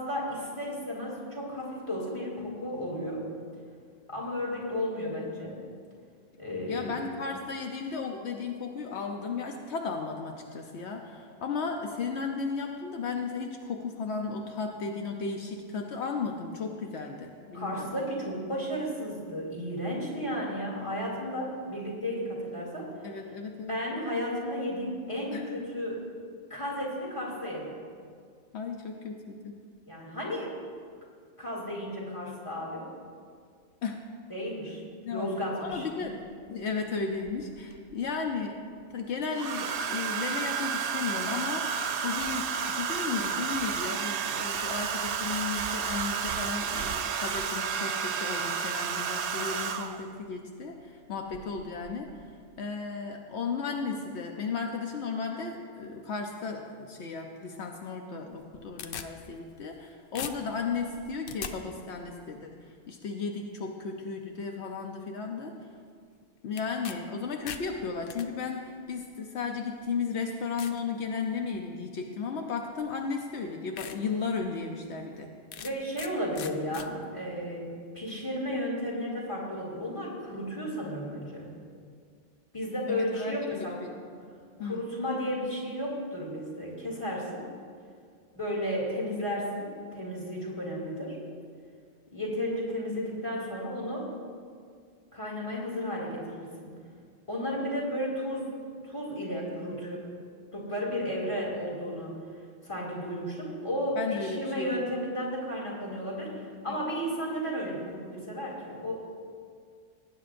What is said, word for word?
Aslında ister istemez çok hafif de olsa bir koku oluyor. Ama ördekte olmuyor bence. Ee, ya ben Kars'ta yediğimde o dediğim kokuyu aldım. Ya tad almadım açıkçası ya. Ama senin annenin yaptığında ben mesela hiç koku falan, o tat dediğin o değişik tadı almadım. Çok güzeldi. Kars'taki çok başarısızdı. İğrençti yani. ya. Hayatımda birlikteydik hatırlarsan. Evet, evet, evet. Ben hayatımda yediğim en kötü kaz etini Kars'ta yedim. Ay çok kötüydü. Yani hani kaz deyince Kars'ta abi? Değilmiş. Yozgat'mış. Ama bir de evet öyleymiş. Yani genel izleme yapmak istemiyorum ama bugün bugün mü? Bugün mü? Yani arkadaşımın önümüzde falan gazetinin sohbeti oldu. Sohbeti geçti. Muhabbeti oldu yani. Ee, onun annesi de, benim arkadaşım normalde Kars'ta şey yaptı, lisansını orada okudu, orada üniversiteye gitti. Orada da annesi diyor ki, babası annesi dedi, işte yedik çok kötüydü de falandı filandı. Yani o zaman kötü yapıyorlar. Çünkü ben biz sadece gittiğimiz restoranla onu genellemeyelim diyecektim ama baktım annesi de öyle diyor. Bak, yıllar önce yemişler bir de. Ve şey olabilir ya, e, pişirme yöntemleri de farklı olabilir. Onlar kurutuyor sanırım önce. Bizde böyle evet, bir şey yok. Kurutma diye bir şey yoktur bizde. Kesersin, böyle temizlersin. Temizliği çok önemlidir. Yeterince temizledikten sonra onu kaynamaya hazır hale getirirsin. Onların bir de böyle tuz tuz ile kuruttukları bir evre olduğunu sanki duymuştum. O ben pişirme şey yönteminden de kaynaklanıyor olabilir. Ama bir insan neden öyle bir kokuyu sever ki? O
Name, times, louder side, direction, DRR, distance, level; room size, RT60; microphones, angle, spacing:
voice 1, 0.0-3.3 4.1-5.6 6.4-7.0 17.5-22.9 23.7-26.0 26.5-27.7 29.9-30.5 31.4-32.9 34.3-34.8 35.1-36.1 75.6-81.5 82.5-83.8 84.6-87.5 88.3-91.2 92.1-94.1 95.1-96.7 97.3-98.5 98.8-100.1 100.5-102.2 102.6-108.9, equal, 30° left, -5 dB, 2.6 m, -33 dB
voice 2, 6.7-17.9 23.0-23.8 25.3-25.4 28.5-29.6 33.8-34.0 35.0-35.3 35.6-38.6 38.9-41.7 42.0-65.5 66.4-75.3 82.9-84.0 84.6-84.8 104.0-104.8 106.7-106.9, left 5 dB, 80° left, 2 dB, 1.0 m, -35 dB
Domestic sounds home sounds, 35.7-35.8 37.3-37.9 39.3-50.1 51.3-51.6 51.9-52.2, right 6 dB, 65° right, 0.7 m, -31 dB
sound 1, 58.3-59.9 60.2-61.5 66.6-67.0 67.3-68.3 69.1-69.2 69.9-70.0 70.6-70.8 71.3-71.7 72.8-72.9 73.3-73.4 73.8-74.0 74.4-74.5 75.5-76.1 76.4-76.9, left 7 dB, 60° left, 0.7 m, -40 dB
18.5 x 9.4 x 2.6 m, 2.1 s
omnidirectional pair, 1.1 m